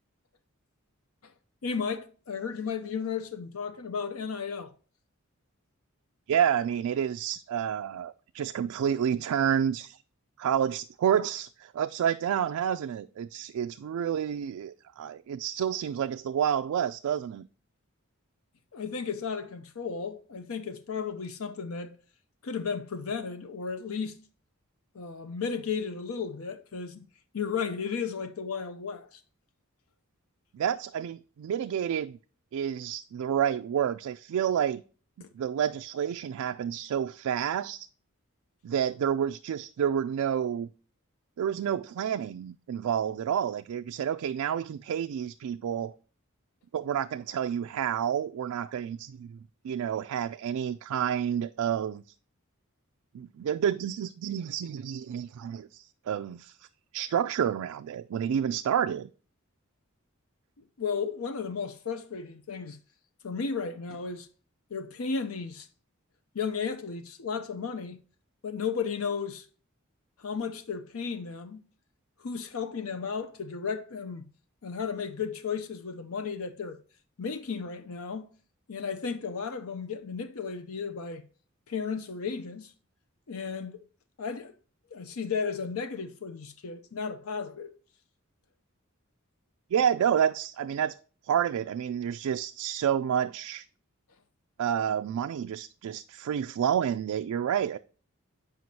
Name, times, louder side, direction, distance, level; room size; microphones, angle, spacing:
voice 1, 1.6-4.7 18.7-22.0 22.4-24.2 24.9-27.0 27.3-29.2 35.2-35.3 60.8-62.8 63.2-64.3 64.7-65.7 66.3-68.0 68.4-69.5 70.2-71.6 72.2-74.3 74.6-76.8 77.2-78.3 78.7-81.2 81.7-82.7 83.3-83.8 84.2-84.5 84.9-87.7, left 5 dB, 70° left, 0.6 m, -34 dB
voice 2, 6.3-10.0 10.4-17.5 30.5-32.2 32.5-34.8 35.4-37.9 38.6-40.7 41.4-45.9 46.7-49.4 49.6-52.0 53.1-56.7 56.9-59.1 89.7-91.0 91.2-93.6 94.6-97.8, right 8 dB, 80° right, 0.3 m, -29 dB
7.7 x 5.1 x 2.7 m
head